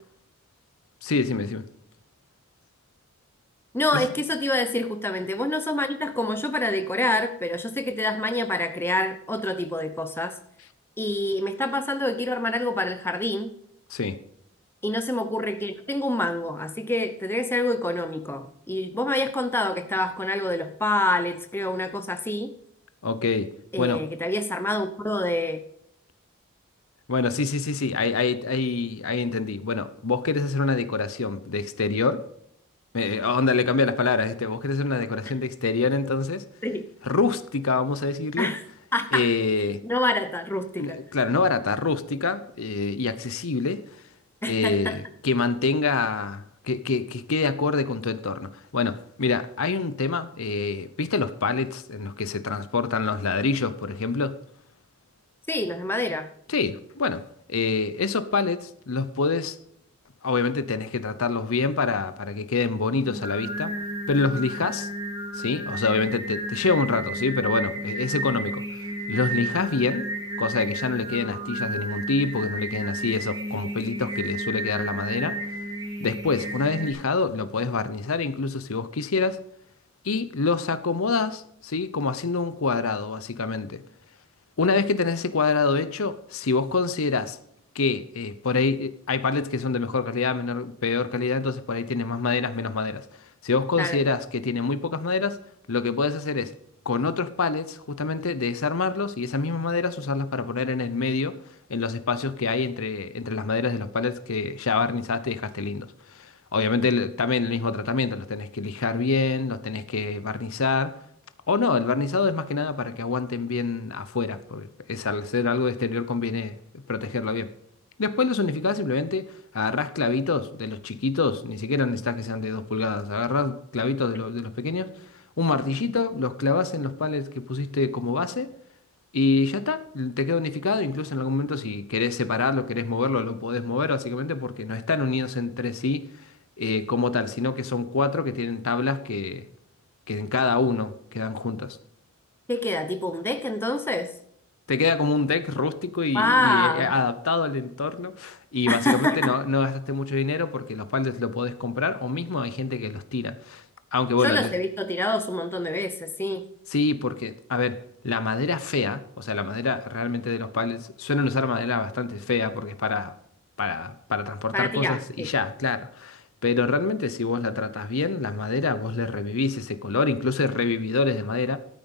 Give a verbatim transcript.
Sí, decime, decime. No, es que eso te iba a decir justamente. Vos no sos manitas como yo para decorar, pero yo sé que te das maña para crear otro tipo de cosas. Y me está pasando que quiero armar algo para el jardín Sí. y no se me ocurre que no tengo un mango, así que tendría que ser algo económico. Y vos me habías contado que estabas con algo de los pallets, creo, una cosa así, Ok. Bueno, eh, que te habías armado un pro de... bueno, sí, sí, sí, sí. Ahí, ahí, ahí, ahí entendí. Bueno, vos querés hacer una decoración de exterior. Eh, onda, le cambié las palabras, este. Vos querés hacer una decoración de exterior, entonces, Sí. rústica, vamos a decirle. Eh, No barata, rústica. claro, no barata, rústica eh, y accesible, eh, que mantenga, que, que, que quede acorde con tu entorno. Bueno, mira, hay un tema, eh, ¿viste los pallets en los que se transportan los ladrillos, por ejemplo? Sí, los de madera. Sí, bueno, eh, esos pallets los podés, obviamente tenés que tratarlos bien para, para que queden bonitos a la vista, pero los lijás, ¿sí? O sea, obviamente te, te lleva un rato, ¿sí? Pero bueno, es, es económico. Los lijás bien, cosa de que ya no le queden astillas de ningún tipo, que no le queden así esos como pelitos que le suele quedar a la madera. Después, una vez lijado, lo podés barnizar incluso si vos quisieras, y los acomodás, ¿sí? Como haciendo un cuadrado, básicamente. Una vez que tenés ese cuadrado hecho, si vos considerás que eh, por ahí eh, hay pallets que son de mejor calidad, menor, peor calidad, entonces por ahí tiene más maderas, menos maderas. Si vos Claro. considerás que tiene muy pocas maderas, lo que podés hacer es con otros pallets justamente desarmarlos y esas mismas maderas usarlas para poner en el medio, en los espacios que hay entre, entre las maderas de los pallets que ya barnizaste y dejaste lindos. Obviamente el- también el mismo tratamiento, los tenés que lijar bien, los tenés que barnizar. O no, el barnizado es más que nada para que aguanten bien afuera, porque es al ser algo de exterior conviene protegerlo bien. Después los unificás simplemente, agarrás clavitos de los chiquitos, ni siquiera necesitas que sean de dos pulgadas, agarrás clavitos de, los de los pequeños, un martillito, los clavás en los palets que pusiste como base y ya está, te queda unificado. Incluso en algún momento si querés separarlo, querés moverlo, lo podés mover básicamente porque no están unidos entre sí eh, como tal, sino que son cuatro que tienen tablas que, que en cada uno quedan juntas. ¿Qué queda? ¿Tipo un deck entonces? Te queda como un deck rústico y, y, eh, ¡Wow! adaptado al entorno y básicamente no, no gastaste mucho dinero porque los palets lo podés comprar o mismo hay gente que los tira. Aunque Yo bueno, los he visto tirados un montón de veces, sí. sí, porque, a ver, la madera fea, o sea, la madera realmente de los pallets, suelen usar madera bastante fea porque es para, para, para Para transportar tirar, cosas y sí. ya, claro. Pero realmente si vos la tratás bien, la madera, vos le revivís ese color, incluso hay revividores de madera.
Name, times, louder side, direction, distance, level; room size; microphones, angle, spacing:
voice 1, 1.0-1.7 3.9-4.1 13.9-14.2 23.0-24.0 27.1-32.2 32.9-36.4 37.0-38.5 39.1-39.8 40.8-43.8 44.5-54.4 56.5-57.2 57.5-59.6 60.2-63.7 64.1-64.9 65.3-68.6 69.1-70.1 70.4-75.4 76.0-79.4 80.0-83.8 84.6-87.4 87.7-93.0 93.4-95.4 95.7-96.5 96.9-101.4 101.7-111.0 111.5-116.6 116.9-117.5 118.0-125.1 125.4-128.5 129.1-136.1 136.6-139.5 140.1-141.8 144.7-153.6 153.9-154.5 156.7-163.1 163.6-171.6, left 4 dB, 85° left, 0.8 m, -26 dB
voice 2, 3.7-10.4 11.0-13.5 14.8-22.5 23.7-25.6 36.6-36.8 38.4-38.6 38.9-39.3 39.8-41.0 44.4-45.0 55.5-56.3 93.8-94.0 142.5-144.1 146.1-146.9 148.7-149.3 154.2-156.4 164.5-165.3, left 1 dB, 10° left, 0.8 m, -26 dB
Singing, 62.9-76.9, right 1 dB, 20° right, 2.4 m, -32 dB
13.0 x 9.0 x 5.4 m
head